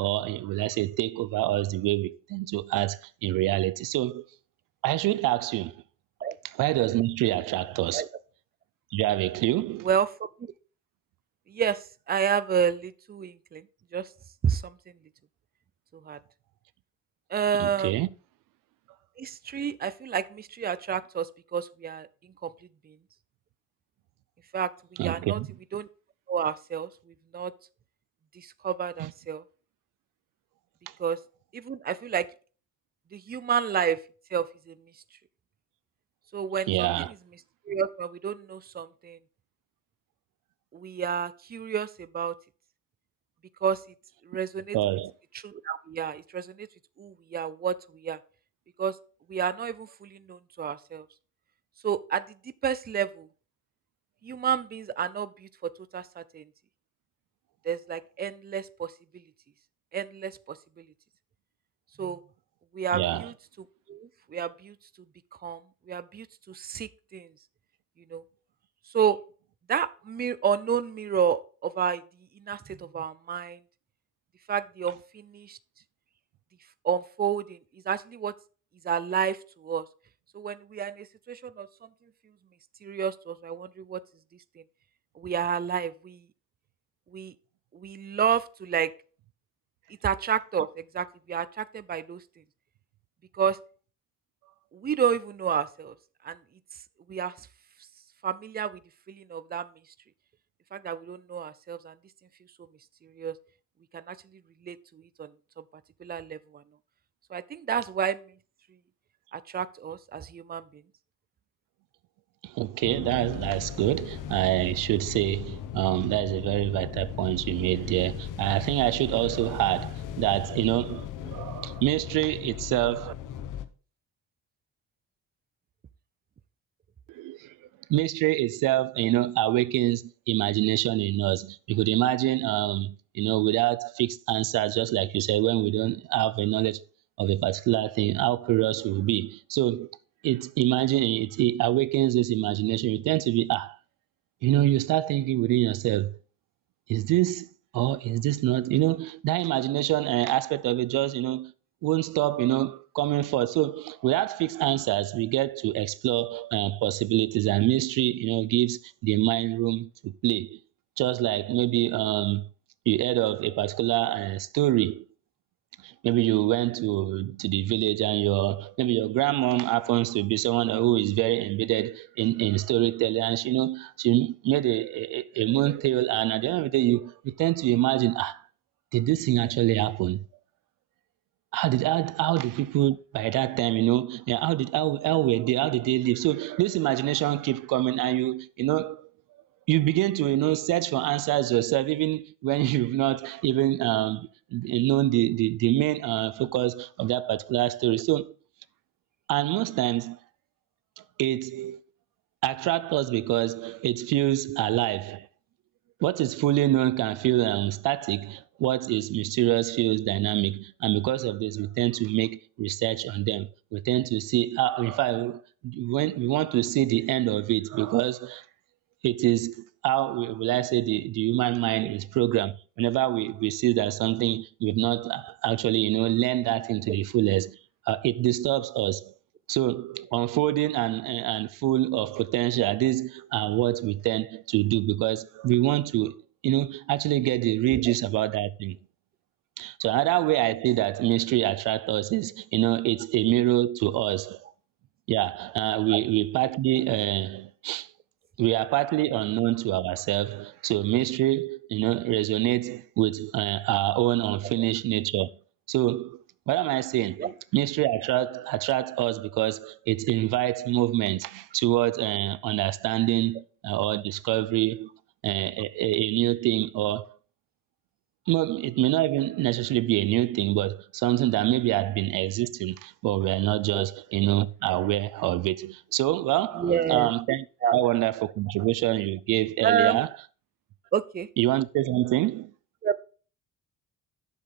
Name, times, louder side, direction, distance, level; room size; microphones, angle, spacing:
voice 1, 0.0-4.2 4.8-5.8 6.6-8.0 8.9-9.9 17.6-18.1 25.0-25.5 29.0-29.1 36.7-37.1 44.7-45.1 62.9-63.3 112.4-123.1 127.1-127.5 127.9-136.8 137.2-140.0 140.2-143.8 144.4-146.2 146.9-147.5 147.7-151.5 151.8-160.6 161.0-162.5 162.9-165.1 165.8-178.4 178.9-180.2 181.5-189.1 189.7-198.3 199.3-200.2 201.2-201.8 202.4-205.3 206.0-218.4 219.0-227.6 227.9-229.1 229.5-236.2 236.4-238.8 239.6-244.4 245.1-247.9 248.4-255.3 255.7-256.2 256.5-264.9 265.2-267.1 268.3-277.4 277.7-280.1 281.4-282.5, right 16 dB, 90° right, 0.6 m, -25 dB
voice 2, 9.8-10.5 11.5-13.6 13.9-14.1 14.4-14.8 16.0-16.2 17.3-18.0 19.2-22.1 22.4-22.5 22.9-23.0 24.5-24.7 25.0-25.4 25.7-25.9 26.3-26.9 27.3-27.6 28.3-29.4 31.0-31.2 31.5-32.3 33.1-34.0 34.3-34.7 36.3-37.1 37.7-39.2 40.7-42.4 43.6-43.8 44.3-44.8 45.4-46.7 47.0-48.2 48.8-49.0 49.3-51.1 51.8-52.3 52.6-53.3 54.2-56.4 57.6-58.9 59.9-60.8 62.0-62.2 62.7-63.3 63.9-64.7 65.4-65.6 65.9-67.3 68.1-68.2 68.9-69.2 69.7-72.0 72.5-73.6 74.5-75.6 76.8-77.6 77.9-78.3 78.8-79.8 80.3-81.7 82.8-84.0 85.2-86.2 87.1-87.3 87.7-88.9 90.0-92.2 93.4-93.6 94.7-95.9 96.2-96.4 97.1-97.3 98.2-98.8 99.1-99.7 100.7-101.9 103.2-103.4 103.9-104.2 104.6-105.3 106.0-106.6 107.3-108.2 109.3-110.8 182.2-182.3 221.8-221.9 226.9-227.0 237.7-237.9 245.9-246.0 257.2-257.3 273.7-273.8 276.6-277.1 277.6-277.8 279.6-280.0 280.9-281.3 282.8-283.0, right 8 dB, 30° right, 0.6 m, -29 dB
sound 1, 112.8-123.7, left 10 dB, 70° left, 1.1 m, -38 dB
11.0 x 6.9 x 4.0 m
cardioid pair, 125°, 32 cm